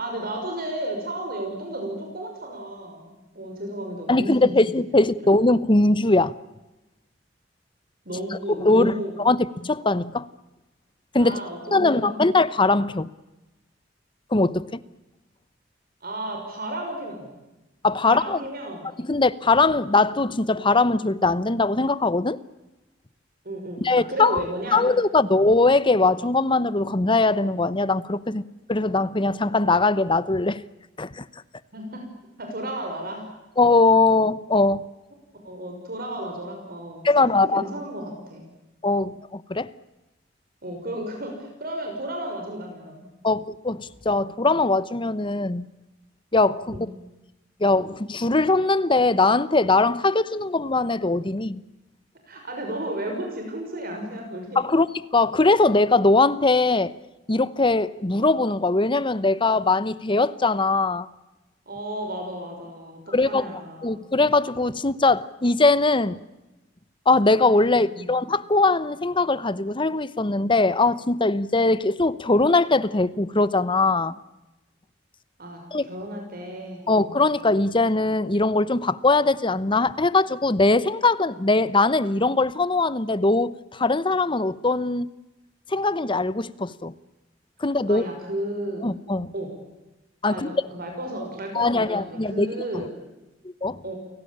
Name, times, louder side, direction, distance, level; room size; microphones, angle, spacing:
voice 1, 0.0-4.3 4.6-4.7 5.2-5.3 8.0-9.1 11.2-12.2 16.0-17.4 18.0-18.9 23.4-24.9 31.7-32.1 32.4-33.3 35.4-37.3 37.5-38.5 40.6-43.1 46.7-46.9 52.3-54.6 61.7-64.1 67.7-68.1 75.4-77.2 87.9-88.9 89.3-89.5 90.3-92.9 93.8-93.9, right 1 dB, 55° right, 6.1 m, -33 dB
voice 2, 4.1-6.3 8.6-8.9 9.2-10.3 11.1-11.4 11.7-13.1 14.3-14.8 17.8-18.4 19.0-22.4 23.8-24.4 24.7-28.4 28.7-30.6 31.0-31.2 33.6-34.8 37.0-37.6 38.8-39.7 43.2-45.7 46.3-46.8 47.6-51.6 54.5-56.9 57.3-61.1 63.1-66.2 67.1-74.1 75.7-75.9 76.9-85.1 85.7-86.9 87.6-88.0 88.8-89.3 90.2-90.5 91.5-92.5 93.6-93.8, left 3 dB, 25° left, 0.9 m, -21 dB
30.0 x 18.0 x 8.8 m
head